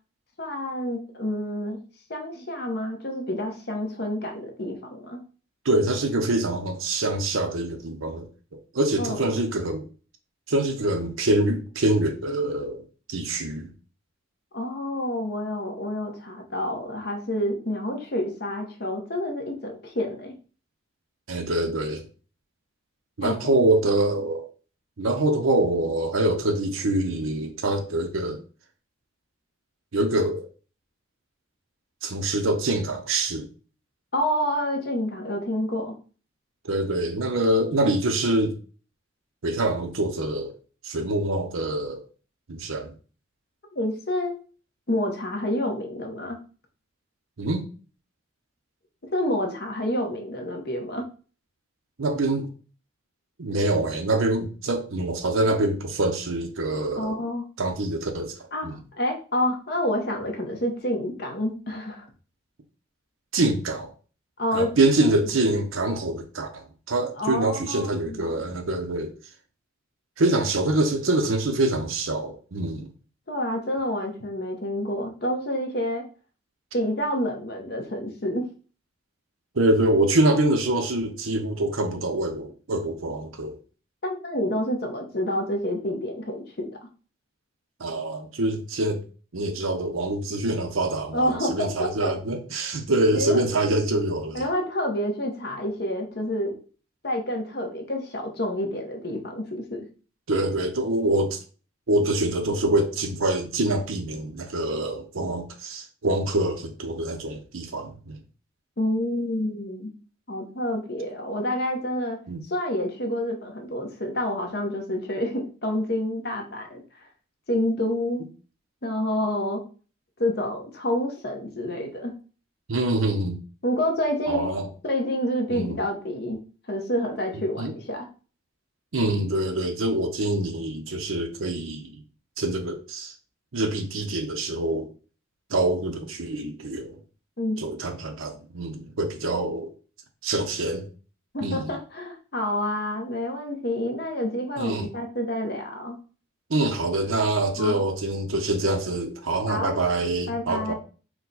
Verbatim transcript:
算嗯乡下吗？就是比较乡村感的地方吗？对，它是一个非常乡下的一个地方，而且它算是一个很算是一个很偏偏远的地区。哦，我有我有查到了，它是鸟取沙丘，真的是一整片呢。哎，对对，然后哦，我的然后的话，我还有特地去，它有一个有一个城市叫静冈市。哦，进港有听过。对对，那个那里就是北太郎作者水木茂的故乡。你是抹茶很有名的吗？嗯，是抹茶很有名的那边吗？那边没有哎、那边在抹茶在那边不算是一个哦当地的特产。啊，嗯，哎哦，那我想的可能是静冈。进港，呃，哦，边境的进，港口的港，它就是鸟取县，它有一哦，个呃，对对对，非常小，这个是这个城市非常小。嗯，对啊，真的完全没听过，都是一些比较冷门的城市。对对，我去那边的时候是几乎都看不到外国外国观光客。但那你都是怎么知道这些地点可以去的啊？啊，就是现在你也知道的，网络资讯很发达嘛，随便查一下，那对，随便查一下就有了。你会特别去查一些，就是再更特别、更小众一点的地方，是不是？对对，都我我的选择都是会尽快尽量避免那个观光客很多的那种地方。嗯嗯，好特别哦！我大概真的嗯，虽然也去过日本很多次，但我好像就是去东京、大阪、京都，然后这种冲绳之类的。嗯嗯，不过最近好，最近日币比较嗯低，很适合再去玩一嗯下。嗯，对对对，这我建议你就是可以趁这个日币低点的时候到日本去旅游嗯，走一趟看看。嗯，会比较省钱。嗯好啊，没问题。那有机会我们下嗯次再聊。嗯，好的，那好，就今天就先这样子。好，那拜好，拜，拜拜。好，拜。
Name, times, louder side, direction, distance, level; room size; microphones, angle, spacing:
voice 1, 0.4-1.8 2.1-5.2 9.0-9.2 14.5-20.4 23.2-23.7 34.1-35.9 43.7-44.3 44.9-46.4 49.1-51.0 57.0-57.4 58.5-58.7 59.0-62.0 64.4-64.7 65.0-65.1 67.2-68.3 73.3-76.1 76.7-78.5 84.0-86.7 91.1-92.1 93.1-93.5 94.3-96.6 97.0-99.9 108.8-109.9 110.3-112.2 112.5-116.8 117.5-118.2 118.8-119.6 120.2-122.1 123.6-124.5 124.8-126.4 126.7-128.1 137.4-137.6 141.3-146.0 147.6-147.8 149.5-149.7 150.3-150.7, left 1 dB, 50° left, 0.9 m, -28 dB
voice 2, 5.6-8.3 8.5-9.8 10.5-13.7 21.3-22.0 23.2-24.5 25.0-28.4 29.9-30.5 32.0-33.5 36.6-38.5 39.4-40.6 40.8-42.0 42.5-42.9 47.4-47.7 52.0-52.5 53.4-57.2 57.6-58.8 63.3-63.9 64.5-69.1 70.2-72.9 79.5-83.6 87.8-89.0 89.3-94.5 100.3-101.4 101.9-108.2 112.3-112.4 122.7-123.4 124.3-124.7 125.5-125.8 127.6-127.7 128.9-132.0 132.4-133.1 133.5-134.9 135.5-137.0 137.6-139.7 140.2-140.8 141.4-141.7 144.6-144.9 146.5-150.7, right 2 dB, 80° right, 0.7 m, -25 dB
4.5 x 2.2 x 4.0 m
head